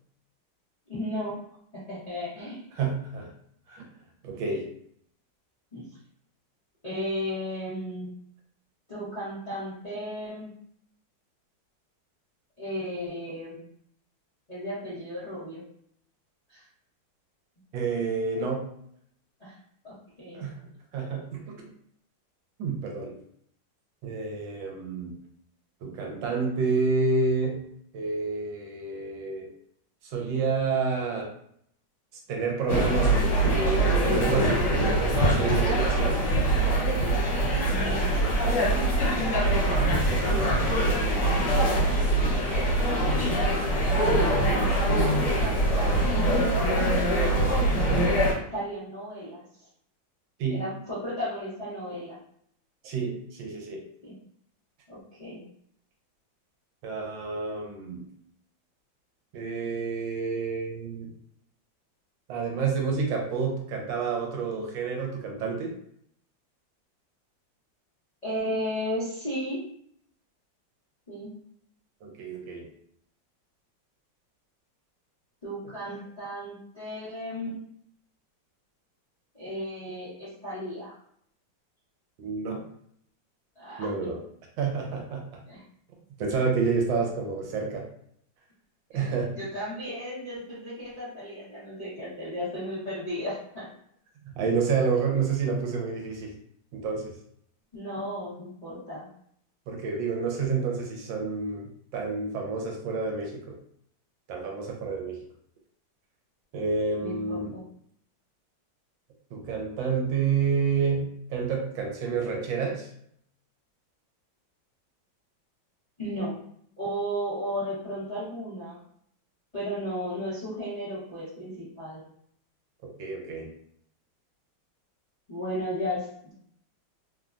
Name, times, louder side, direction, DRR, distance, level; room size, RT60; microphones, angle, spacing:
voice 1, 0.9-1.4 1.7-2.6 5.7-5.9 6.8-8.1 8.9-10.5 12.6-13.7 14.5-15.6 16.5-16.6 19.4-19.6 19.8-20.4 37.7-38.2 41.7-41.8 43.9-47.1 48.5-49.4 50.5-52.2 54.0-54.2 54.9-55.4 68.2-69.7 71.1-71.3 75.4-77.6 79.3-81.0 83.6-83.9 85.4-85.6 88.9-93.7 97.7-99.1 107.0-107.6 116.0-116.4 116.8-118.8 119.5-122.0 125.3-126.3, equal, 30° left, -11 dB, 0.7 m, -34 dB
voice 2, 2.7-3.3 3.7-3.9 4.2-4.7 17.7-18.7 20.3-20.5 20.9-21.6 22.6-23.2 24.0-25.2 25.8-27.6 27.9-29.5 30.0-31.3 32.3-36.2 40.0-40.5 44.2-44.3 50.4-50.6 52.8-53.8 56.8-58.1 59.3-61.1 62.3-65.8 72.0-72.7 82.2-82.7 83.8-84.2 84.6-85.4 86.2-87.9 88.9-89.3 94.2-96.3 96.7-97.1 99.7-103.5 104.3-105.2 106.5-107.6 109.3-112.9 123.0-123.5, right 4 dB, 80° right, 0 dB, 1.3 m, -29 dB
sound 1, 32.7-48.3, right 1 dB, 65° left, 1.5 m, -23 dB
3.3 x 2.1 x 2.5 m, 0.67 s
omnidirectional pair, 2.1 m